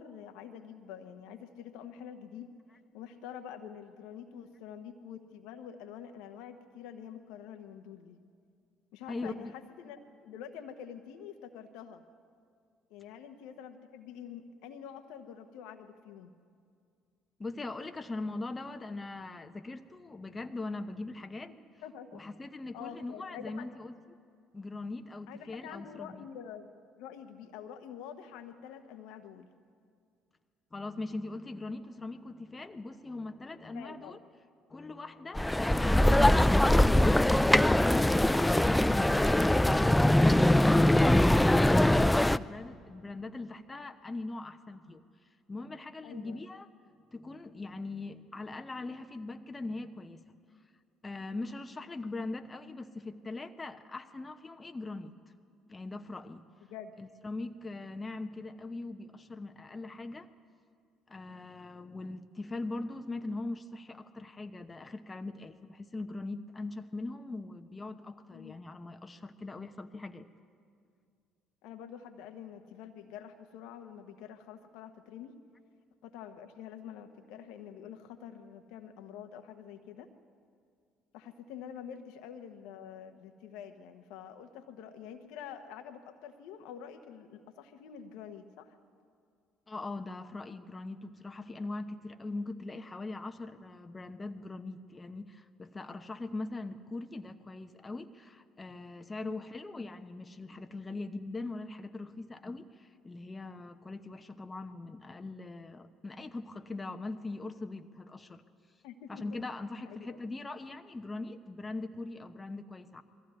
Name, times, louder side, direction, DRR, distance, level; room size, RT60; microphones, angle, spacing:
voice 1, 0.0-2.5 2.9-8.2 8.9-12.0 12.9-16.3 21.4-21.6 21.8-22.2 22.7-23.7 25.3-26.7 27.0-29.5 33.7-34.2 46.0-46.4 56.7-56.9 68.3-68.6 71.6-75.3 76.0-80.1 81.1-88.7 99.2-99.4 108.8-109.4 109.9-110.2, left 8 dB, 75° left, 7 dB, 1.2 m, -47 dB
voice 2, 9.1-9.5 17.4-21.5 22.1-23.9 24.5-26.2 30.7-34.2 34.7-39.2 39.5-45.0 45.5-46.7 47.1-50.2 51.0-55.1 55.7-56.4 57.0-60.3 61.1-70.3 89.7-108.4 109.1-113.0, left 2 dB, 25° left, 7 dB, 1.0 m, -41 dB
sound 1, 35.4-42.4, left 1 dB, 10° left, 0.5 m, -22 dB
20.5 x 15.0 x 9.6 m, 2.3 s
hypercardioid pair, 60°, 0 cm